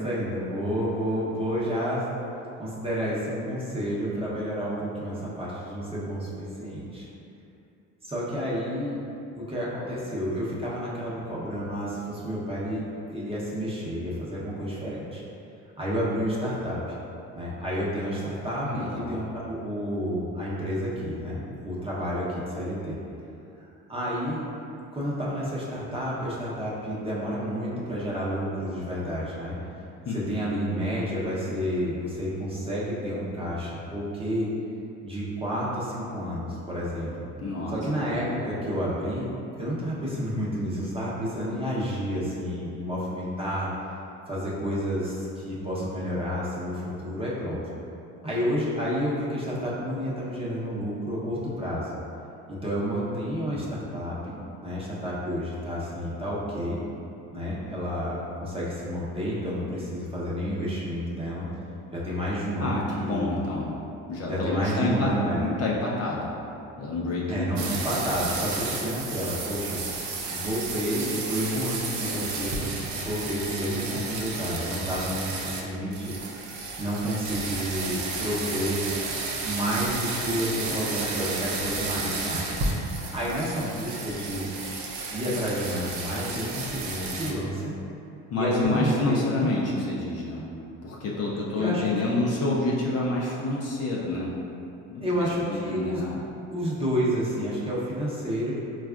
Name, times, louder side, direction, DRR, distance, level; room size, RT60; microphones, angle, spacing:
voice 1, 0.0-2.0 2.6-7.1 8.0-8.9 9.3-12.8 13.1-15.2 15.8-16.8 17.3-23.0 23.9-24.4 24.9-29.6 30.1-34.5 35.0-37.3 37.7-39.3 39.6-43.7 44.3-47.6 48.2-51.9 52.5-54.4 54.6-56.8 57.3-61.5 61.9-63.3 64.3-65.4 67.3-69.8 70.3-76.1 76.8-78.8 79.4-82.6 82.9-84.5 85.1-87.7 88.3-89.5 91.6-92.1 95.0-96.0 96.5-98.6, equal, 15° right, -8 dB, 0.8 m, -30 dB
voice 2, 18.6-19.1 30.0-30.4 37.4-37.7 53.4-53.7 62.6-63.7 64.1-65.1 65.4-66.3 66.8-67.7 88.3-90.4 90.8-94.3 94.9-96.2, left 2 dB, 45° left, -5 dB, 0.6 m, -28 dB
sound 1, 67.6-75.6 75.9-87.3, right 3 dB, 50° right, 0.6 m, -32 dB
4.0 x 2.4 x 2.4 m, 2.7 s
supercardioid pair, 75°, 36 cm